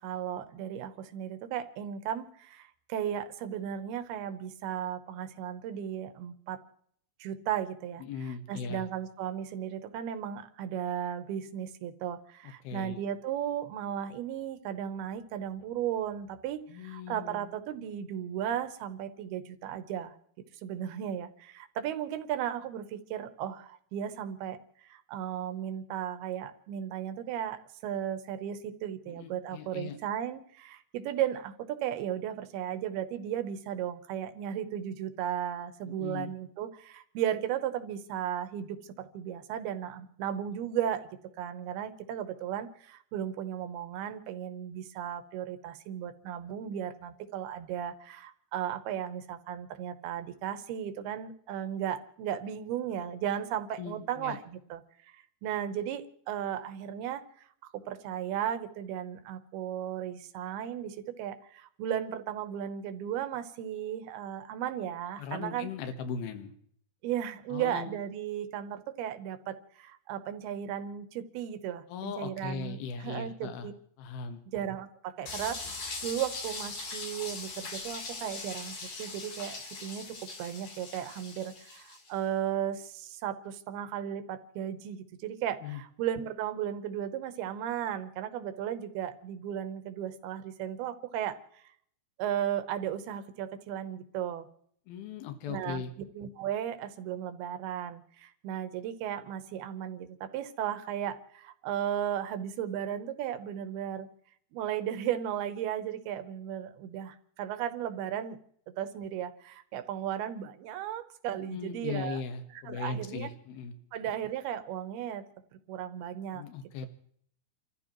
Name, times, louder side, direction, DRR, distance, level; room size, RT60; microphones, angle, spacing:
voice 1, 0.0-6.6 7.2-20.2 20.6-24.6 24.9-41.1 41.4-57.2 57.9-65.7 67.0-73.7 74.5-91.4 92.2-94.5 95.5-95.8 96.1-104.1 104.5-108.4 108.8-112.2 112.5-113.3 113.9-115.2 115.7-116.4, right 10 dB, 90° right, 10 dB, 2.9 m, -35 dB
voice 2, 8.0-8.9 12.6-13.0 16.7-17.5 29.2-30.0 36.0-36.3 53.8-54.4 65.2-66.5 67.5-67.9 71.9-73.7 74.0-74.4 85.6-85.8 94.9-95.9 111.5-113.7 116.3-116.9, left 6 dB, 75° left, 8 dB, 3.1 m, -38 dB
sound 1, 75.2-82.1, left 3 dB, 50° left, 3.3 m, -41 dB
30.0 x 14.0 x 3.0 m, 0.65 s
omnidirectional pair, 4.4 m